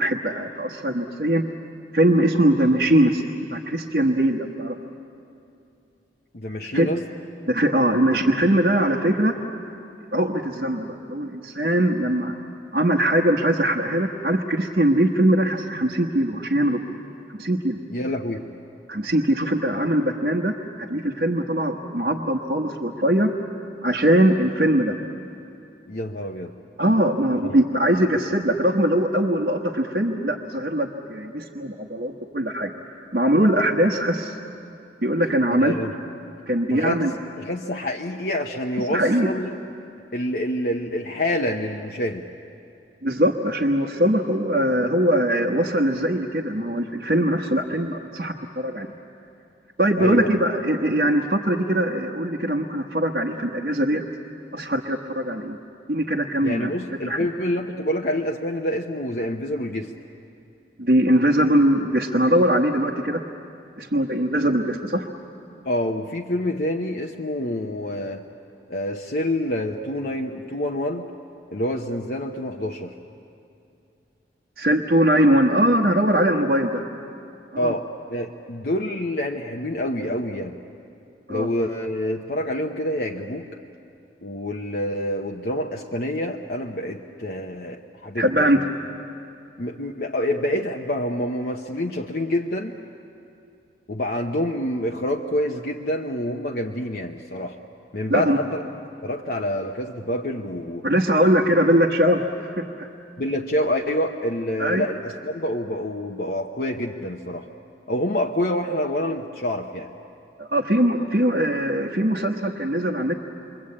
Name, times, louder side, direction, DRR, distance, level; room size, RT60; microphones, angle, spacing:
voice 1, 0.0-1.4 1.9-3.2 3.5-4.8 6.7-6.9 7.5-9.4 10.1-12.4 12.7-17.0 17.4-17.8 18.9-23.3 23.8-25.0 26.8-32.7 33.1-34.3 35.0-35.7 36.5-37.1 38.9-39.3 43.0-48.9 49.8-54.0 54.5-55.6 55.9-56.7 57.1-57.3 60.8-63.2 63.8-65.1 74.6-76.8 77.5-77.7 81.3-81.5 88.1-88.6 98.1-98.4 100.8-102.9 104.6-104.8 110.4-113.2, right 1 dB, 55° right, -2 dB, 1.2 m, -21 dB
voice 2, 6.3-7.0 17.9-18.4 25.9-26.5 27.4-27.6 35.6-35.9 36.7-39.5 40.1-42.3 50.0-50.3 56.4-59.9 65.6-68.3 68.7-71.1 71.5-72.9 77.6-80.6 81.3-83.5 84.2-88.7 89.6-92.8 93.9-97.6 97.9-98.7 99.0-100.9 103.2-107.5 107.9-109.9, left 1 dB, 55° left, 1 dB, 0.9 m, -27 dB
27.5 x 23.5 x 8.6 m, 2.6 s
head